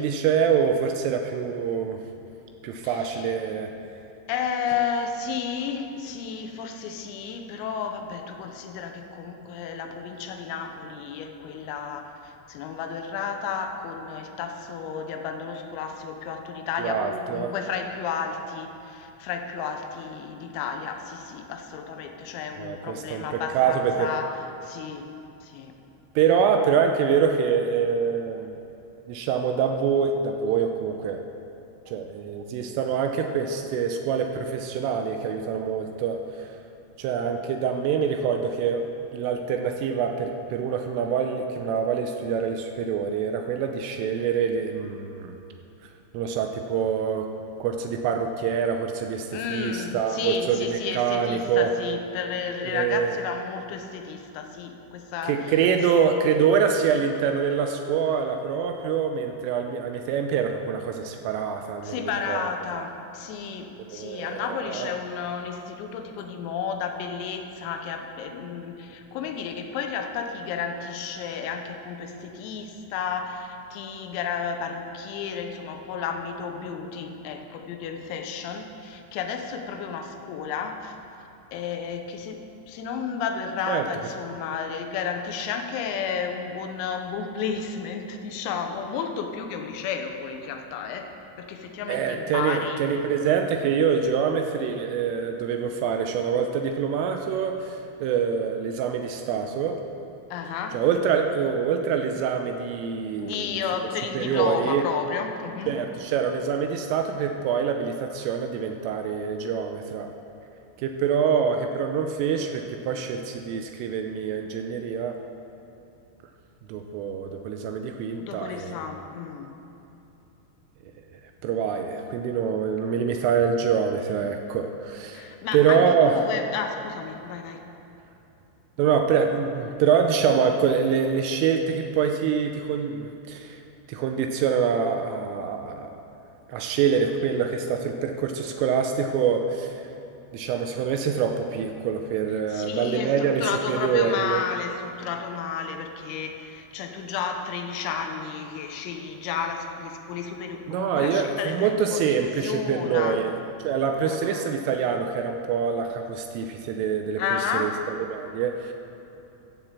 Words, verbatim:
Il liceo forse era più, più facile. Eh, sì, sì, forse sì, però vabbè, tu considera che comunque la provincia di Napoli è quella, se non vado errata, con il tasso di abbandono scolastico più alto d'Italia, Più alto. comunque fra i più alti, fra i più alti d'Italia, sì, sì, assolutamente, cioè è un Eh, questo è un problema peccato perché abbastanza, sì, sì. Però, però è anche vero che, eh, diciamo, da voi, da voi o comunque, cioè, eh, esistono anche queste scuole professionali che aiutano molto. Cioè, anche da me mi ricordo che l'alternativa per, per uno che non ha voglia, che non aveva voglia di studiare alle superiori era quella di scegliere, le, mm, non lo so, tipo corso di parrucchiera, corso di Mm, estetista, sì, corso di sì, sì, estetista, sì, meccanico. per le le ragazze va eh, molto estetista, sì, questa, che credo, sì. credo ora sia all'interno della scuola proprio, mentre ai miei, ai miei tempi era proprio una cosa separata, non mi ricordo. Separata, sì, sì, a Napoli c'è un, un istituto tipo di moda, bellezza, che ha, eh, mh, come dire, che poi in realtà ti garantisce anche appunto estetista, ti gara- parrucchiere, insomma un po' l'ambito beauty, ecco, beauty and fashion, che adesso è proprio una scuola eh, che se, se non vado errata, Certo, insomma, eh, garantisce anche un buon, un buon placement, diciamo, molto più che un liceo poi in realtà, eh, perché effettivamente Eh, tieni, impari. tieni presente che io i geometri eh, dovevo fare, cioè una volta diplomato, eh, l'esame di Stato, Ah, cioè ah. oltre, al- eh, oltre all'esame di Dio, su- per il diploma superiori, proprio. certo, Mhm. c'era un esame di Stato per poi l'abilitazione a diventare geometra, che però, che però non feci perché poi scelsi di iscrivermi a ingegneria dopo, dopo l'esame di Dopo quinta l'esame. e Mm. provai, quindi no- non mi limitai al geometra, ecco. Ma anche tu... Però, eh, Ah, scusami, vai, vai. no, no, pre- però diciamo, ecco, le, le- le scelte che poi ti, ti con- ti condizionano a, a scegliere quello che è stato il percorso scolastico, diciamo, secondo me sei troppo piccolo per, Sì, dalle è medie alle strutturato proprio male, è superiori. strutturato male perché cioè, tu già a tredici anni che scegli già la scu- le scuole superiori, No, la io- scelta fu del molto semplice per noi. condiziona. Cioè, la professoressa di italiano, che era un po' la capostipite de- delle professoresse Ah, alle medie,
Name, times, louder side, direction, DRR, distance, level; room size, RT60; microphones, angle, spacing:
voice 1, 0.0-2.0 2.6-3.7 16.8-17.5 22.6-24.1 26.2-28.5 29.1-31.2 31.9-36.5 37.0-38.9 39.1-45.4 46.1-47.3 47.6-51.7 52.6-53.2 55.2-62.5 63.9-64.9 83.7-83.8 91.9-99.8 100.7-103.5 104.1-104.8 105.7-110.1 110.8-115.2 116.7-118.7 121.4-126.2 128.8-133.6 133.9-136.0 136.5-139.8 140.3-144.4 150.7-153.3 153.6-157.2 157.5-158.7, right 7 dB, 85° right, 5 dB, 3.2 m, -25 dB
voice 2, 2.8-3.7 4.3-25.1 25.4-25.7 49.3-55.6 55.9-56.1 61.8-81.0 81.5-91.1 91.4-93.0 100.3-100.8 103.2-105.8 118.2-119.5 125.1-127.6 142.5-153.3 154.0-154.5 157.2-157.8, left 6 dB, 85° left, 5 dB, 3.7 m, -32 dB
14.5 x 7.6 x 7.5 m, 2.9 s
omnidirectional pair, 5.9 m